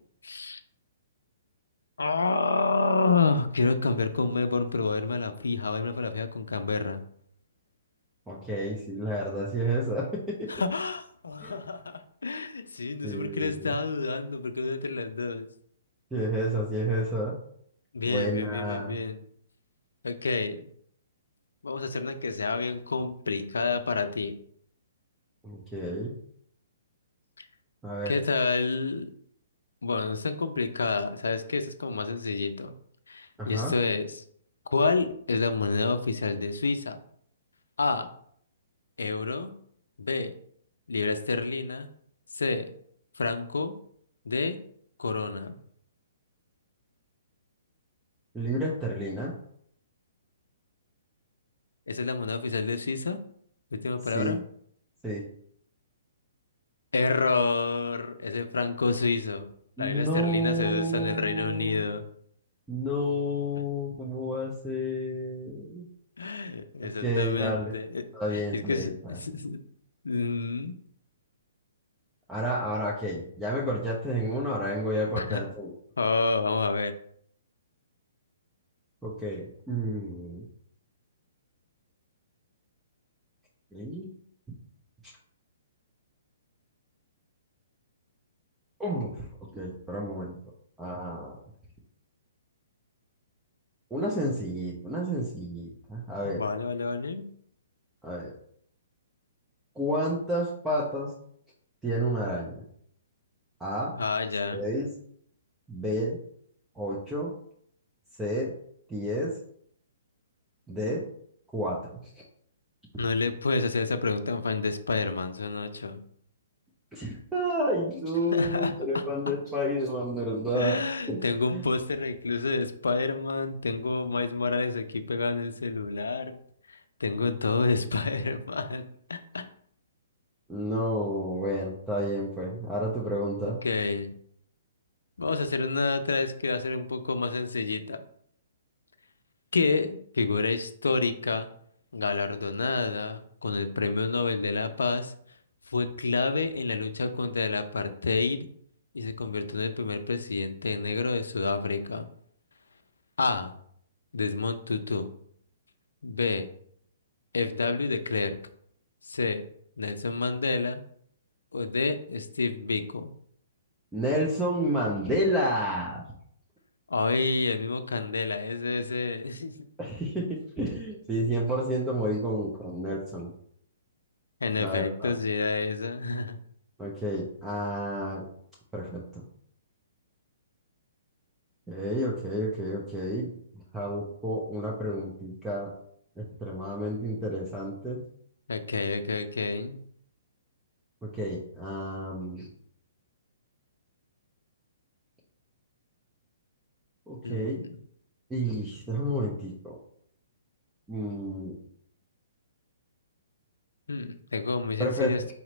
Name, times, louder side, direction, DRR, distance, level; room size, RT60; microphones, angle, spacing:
voice 1, 0.2-0.6 2.0-7.0 10.5-15.5 17.9-19.2 20.0-20.7 21.6-24.3 27.4-27.5 28.1-29.1 29.8-32.7 33.1-34.2 34.7-37.0 37.8-38.1 39.0-39.5 40.0-40.3 40.9-41.9 42.3-42.7 43.2-43.7 44.2-44.6 45.0-45.6 51.9-53.2 53.7-54.4 56.9-59.5 59.8-62.0 66.2-68.0 68.3-69.6 70.0-70.7 75.2-75.4 76.0-76.9 96.2-97.2 103.9-104.7 113.0-116.0 118.3-118.7 120.5-126.4 126.7-128.8 129.1-129.5 133.4-134.1 135.2-138.0 139.5-141.5 141.9-145.1 145.7-148.5 148.9-152.1 153.2-153.5 154.1-155.1 156.0-156.5 157.3-158.4 159.0-159.4 159.8-160.8 161.5-163.1 166.9-169.5 174.4-176.4 188.5-189.8 197.2-197.8 203.9-205.2, left 4 dB, 80° left, 10 dB, 0.5 m, -29 dB
voice 2, 8.3-10.5 11.4-11.5 13.0-13.8 16.1-17.4 18.1-19.0 25.4-26.2 27.8-28.2 33.4-33.7 48.3-49.3 54.1-54.4 55.0-55.2 59.8-61.8 62.7-65.9 67.0-67.7 68.1-69.2 72.3-75.7 79.0-80.4 83.7-84.1 88.8-89.2 89.5-90.4 90.8-91.4 93.9-96.4 98.0-98.3 99.8-101.1 101.8-102.6 103.6-103.9 104.5-104.9 105.7-106.2 106.7-107.3 108.2-108.5 108.9-109.4 110.7-111.1 111.5-111.8 116.9-120.8 121.1-121.2 121.5-121.6 130.5-133.6 163.9-166.1 169.8-173.3 174.6-175.1 176.8-178.3 178.7-179.2 181.7-185.7 186.2-188.0 191.0-192.5 197.1-197.6 198.3-199.8 200.9-201.6 204.8-205.2, equal, 10° right, -4 dB, 0.9 m, -30 dB
4.2 x 3.0 x 3.9 m, 0.64 s
hypercardioid pair, 130°, 0 cm